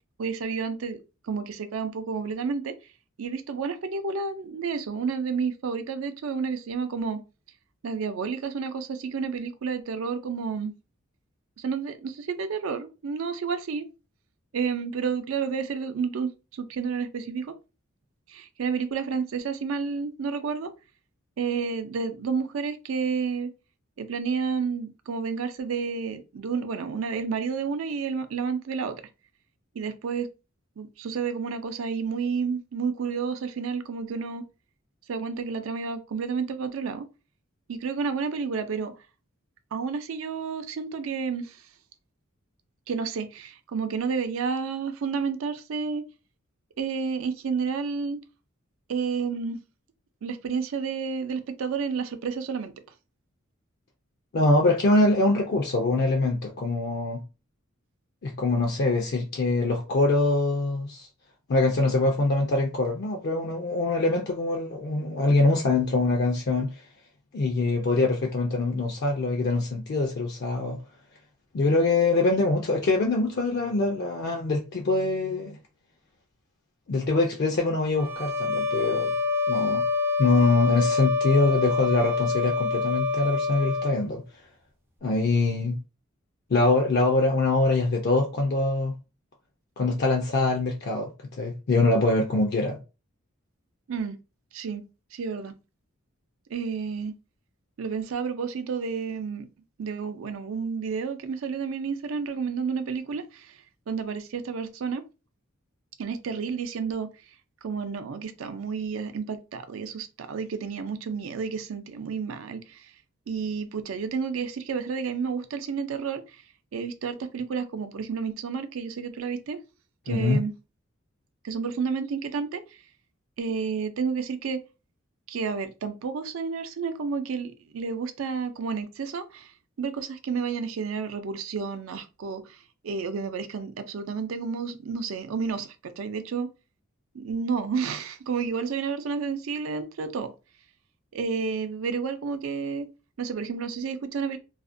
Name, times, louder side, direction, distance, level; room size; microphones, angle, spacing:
voice 1, 0.2-2.7 3.2-7.2 7.8-10.7 11.6-13.9 14.5-17.5 18.3-20.7 21.4-23.5 24.0-29.0 29.8-30.3 30.8-34.4 35.1-37.1 37.7-38.9 39.7-41.6 42.9-46.0 46.8-48.2 48.9-49.6 50.2-52.7 93.9-94.2 94.5-94.8 95.1-95.5 96.5-97.1 97.8-99.5 99.8-103.6 103.9-105.0 106.0-107.1 107.6-112.9 113.3-116.4 116.7-119.6 120.1-120.5 121.4-122.6 123.4-124.6 125.3-129.5 129.8-132.6 132.8-135.7 136.0-136.5 137.1-140.3 141.1-142.9 143.2-144.4, right 5 dB, 80° right, 0.4 m, -30 dB
voice 2, 54.3-57.2 58.2-61.1 61.5-66.7 67.3-70.8 71.5-75.6 76.9-79.1 79.5-79.8 80.2-84.2 85.0-85.8 86.5-88.9 89.8-91.1 91.4-92.8 120.1-120.4, left 2 dB, 55° left, 0.4 m, -24 dB
sound 1, 78.0-84.0, left 4 dB, 10° right, 0.3 m, -26 dB
2.4 x 2.1 x 2.5 m
head